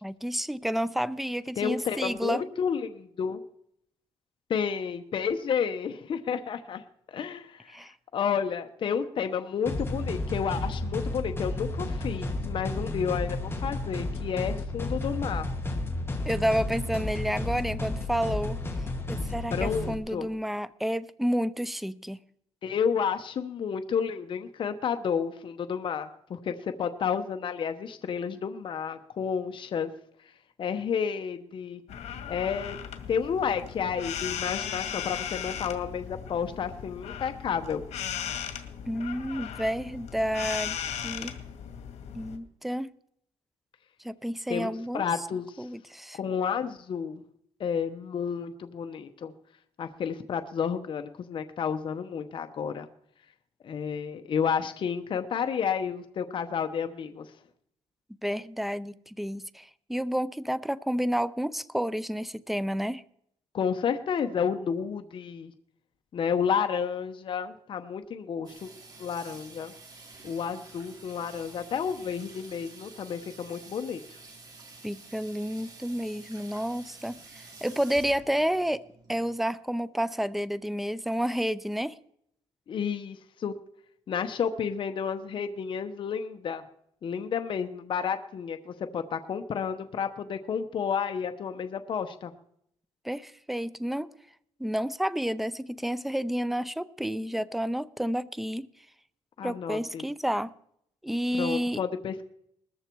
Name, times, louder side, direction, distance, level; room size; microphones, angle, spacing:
voice 1, 0.0-2.4 7.7-7.9 16.3-18.6 19.1-22.2 38.9-40.8 41.0-41.4 42.1-42.9 44.0-45.0 45.6-46.2 58.2-63.0 74.8-78.8 79.1-82.0 93.0-94.1 94.6-98.7 99.4-100.5 101.0-101.8, equal, ahead, 0.5 m, -30 dB
voice 2, 1.6-3.4 4.5-6.8 7.1-7.8 8.1-15.5 19.5-20.3 22.6-29.9 30.6-31.8 32.3-32.8 33.1-37.8 44.5-45.7 46.1-47.2 47.6-49.3 49.8-52.9 53.6-57.3 63.5-65.5 66.1-68.7 69.0-69.7 70.2-74.0 82.7-83.5 84.1-86.6 87.0-92.3 99.4-100.1 101.3-102.2, left 7 dB, 50° left, 0.9 m, -31 dB
sound 1, 9.7-19.9, left 2 dB, 20° left, 2.0 m, -32 dB
sound 2, 31.9-42.4, left 9 dB, 80° left, 2.0 m, -37 dB
Water tap faucet / Sink (filling or washing), 68.4-79.3, right 3 dB, 35° right, 3.7 m, -50 dB
20.0 x 14.0 x 4.6 m
cardioid pair, 130°, 11 cm